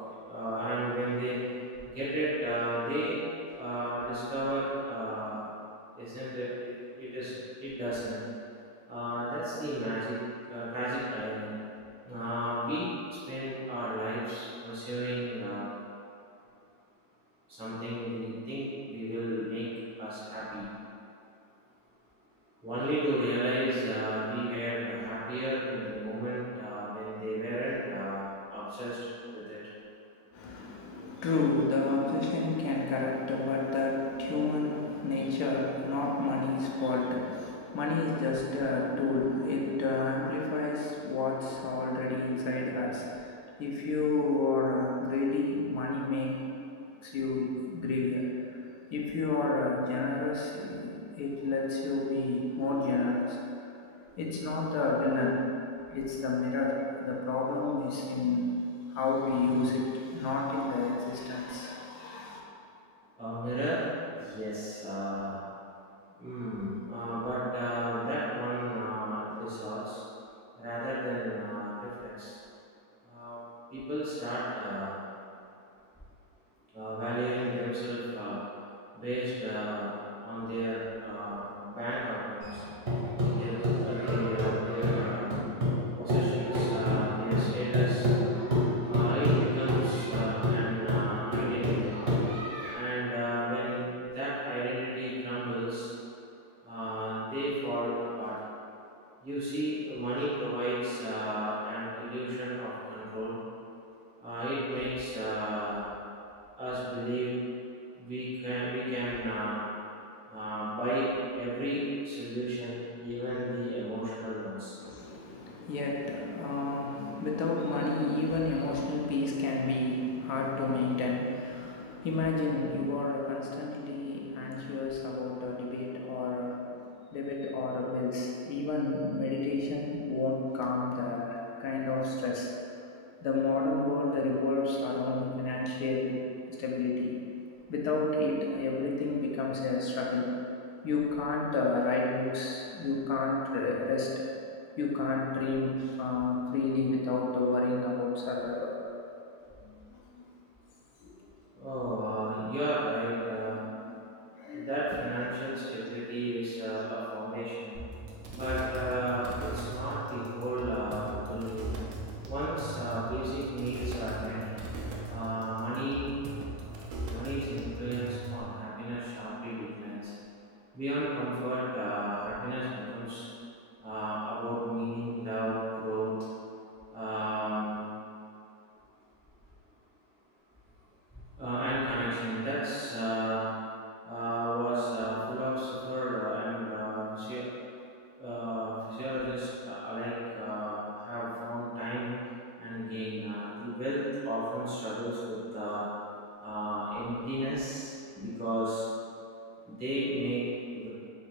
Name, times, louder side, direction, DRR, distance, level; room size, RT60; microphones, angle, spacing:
voice 1, 0.3-1.4 1.9-3.2 3.6-5.5 6.0-7.3 7.6-8.2 8.9-10.1 10.5-11.5 12.1-12.9 13.3-15.7 17.6-19.6 20.0-20.7 22.6-29.6 63.2-63.8 64.1-65.4 66.2-70.0 70.6-72.4 73.1-73.4 73.7-75.0 76.7-78.4 78.9-80.0 80.2-82.6 83.4-85.4 86.0-88.1 88.9-92.0 92.7-95.9 96.6-98.3 99.2-103.4 104.2-105.8 106.6-107.3 108.0-109.6 110.3-111.1 111.3-114.7 151.6-153.6 154.5-157.7 158.3-161.7 162.3-164.4 165.1-166.1 167.1-170.1 170.7-173.2 173.8-176.1 176.9-177.8 181.4-183.4 184.1-187.4 188.2-192.1 192.6-195.8 196.4-197.9 198.2-198.8 199.7-200.4 200.7-200.9, right 1 dB, 5° right, -10 dB, 0.4 m, -34 dB
voice 2, 30.3-46.4 47.0-48.5 48.9-53.7 54.2-55.4 55.9-62.4 114.8-126.8 127.1-132.8 133.2-137.2 137.7-140.3 140.8-144.3 144.8-148.7 149.6-150.2 151.0-151.1 153.3-153.4 153.7-154.0 154.4-154.7 155.1-155.2 156.0-156.1, left 3 dB, 70° left, -1 dB, 1.1 m, -31 dB
sound 1, 82.4-85.8 86.1-92.8, left 1 dB, 45° right, 0.9 m, -28 dB
sound 2, 157.7-168.4, right 2 dB, 85° right, 1.3 m, -39 dB
3.8 x 2.5 x 4.3 m, 2.6 s
omnidirectional pair, 2.0 m